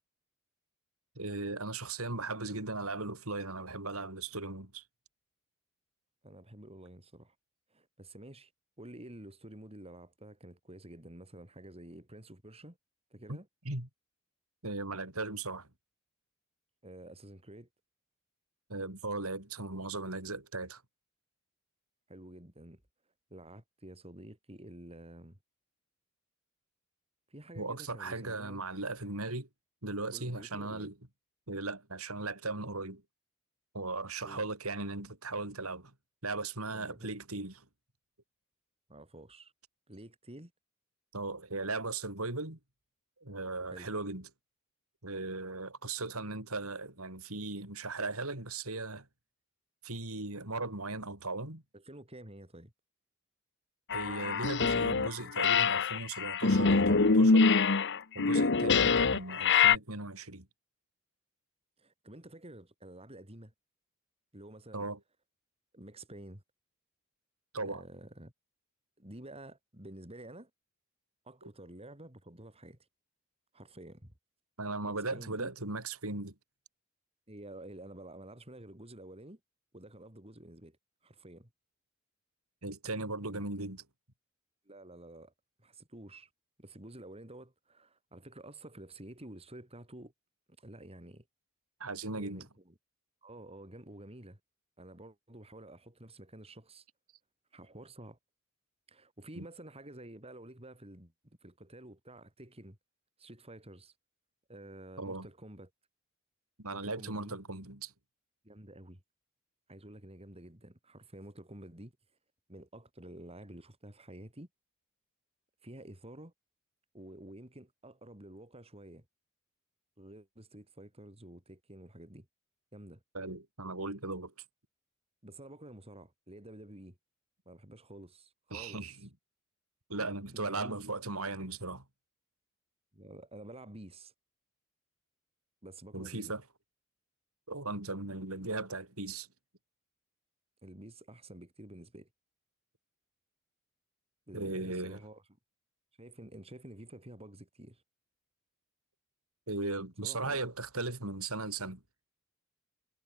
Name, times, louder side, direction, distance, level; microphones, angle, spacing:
voice 1, 1.2-4.8 13.3-13.4 13.6-13.9 14.6-15.7 18.7-20.8 27.6-29.5 29.8-30.9 31.5-33.0 33.7-35.9 36.2-37.6 41.1-42.6 43.2-44.3 45.0-49.1 49.8-51.6 53.9-57.5 58.1-60.5 64.7-65.0 67.5-67.8 71.4-71.5 74.6-76.3 82.6-83.8 91.8-92.4 99.4-99.5 105.0-105.3 106.6-107.9 123.1-124.3 128.5-129.1 129.9-131.8 135.9-136.4 137.5-139.3 144.3-145.0 149.5-151.8, right 3 dB, 85° right, 5.8 m, -37 dB
voice 2, 6.2-7.3 7.7-8.5 8.8-12.8 13.1-13.5 16.8-17.7 22.1-22.8 23.3-25.4 27.3-28.6 30.1-30.9 34.2-34.4 36.7-37.1 38.9-39.5 39.9-40.5 43.7-43.9 51.7-52.7 58.3-58.8 61.8-63.5 64.3-64.9 65.7-66.4 67.6-68.3 69.0-70.5 71.2-72.8 73.5-74.1 74.8-75.5 77.3-79.4 79.7-80.8 81.0-81.5 83.2-83.4 84.6-85.3 85.6-86.3 86.6-90.1 90.6-91.3 92.2-92.7 93.2-94.4 94.8-96.8 97.5-98.2 98.9-101.1 101.4-102.8 103.2-103.9 104.5-105.7 106.7-107.4 108.4-109.0 109.7-111.9 112.5-114.5 115.6-116.3 116.9-119.0 120.0-122.3 122.7-123.0 125.2-127.0 127.4-128.9 130.3-130.8 132.9-134.1 135.6-136.3 140.6-142.1 144.3-145.2 146.0-147.8 150.0-150.4, right 1 dB, 30° right, 4.9 m, -50 dB
sound 1, 53.9-55.1 55.4-59.8, left 4 dB, 55° left, 1.1 m, -25 dB
head